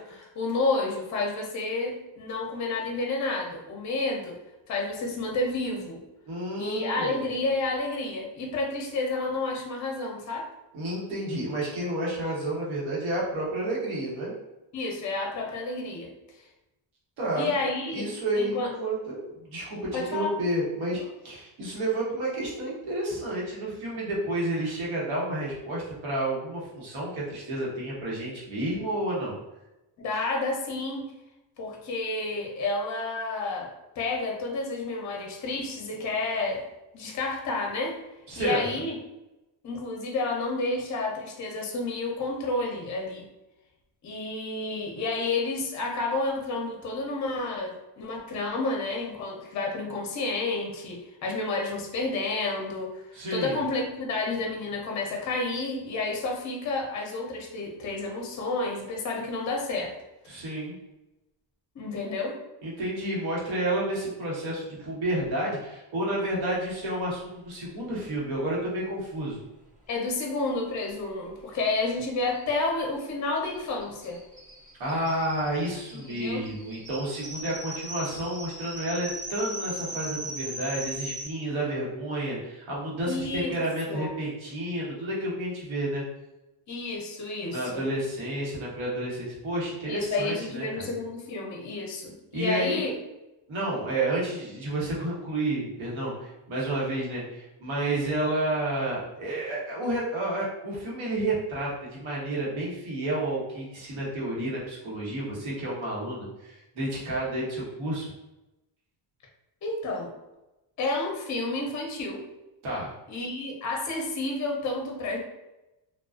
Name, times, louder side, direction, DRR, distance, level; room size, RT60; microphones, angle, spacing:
voice 1, 0.0-4.4 4.7-6.0 6.6-10.5 14.7-16.1 17.4-18.1 18.4-18.7 19.9-20.3 30.0-31.1 31.6-36.6 36.9-38.0 38.4-39.0 39.6-43.3 44.0-53.0 53.3-59.9 61.8-62.4 69.9-74.2 75.9-76.5 83.1-83.6 83.9-84.1 86.7-87.8 89.9-92.9 109.6-110.1 110.8-112.2 113.1-115.2, left 3 dB, 40° left, 0 dB, 0.5 m, -30 dB
voice 2, 6.3-7.2 10.7-14.3 17.2-17.5 17.9-19.2 19.5-29.3 38.3-38.6 53.1-53.6 60.3-60.7 62.6-69.4 74.8-86.0 87.5-90.9 92.3-92.8 93.5-108.1 112.6-112.9, right 1 dB, 75° right, -5 dB, 1.1 m, -30 dB
sound 1, 71.6-71.7 71.9-72.0 72.3-81.2, right 1 dB, 15° right, 0.7 m, -39 dB
2.3 x 2.3 x 2.3 m, 0.97 s
cardioid pair, 135°, 47 cm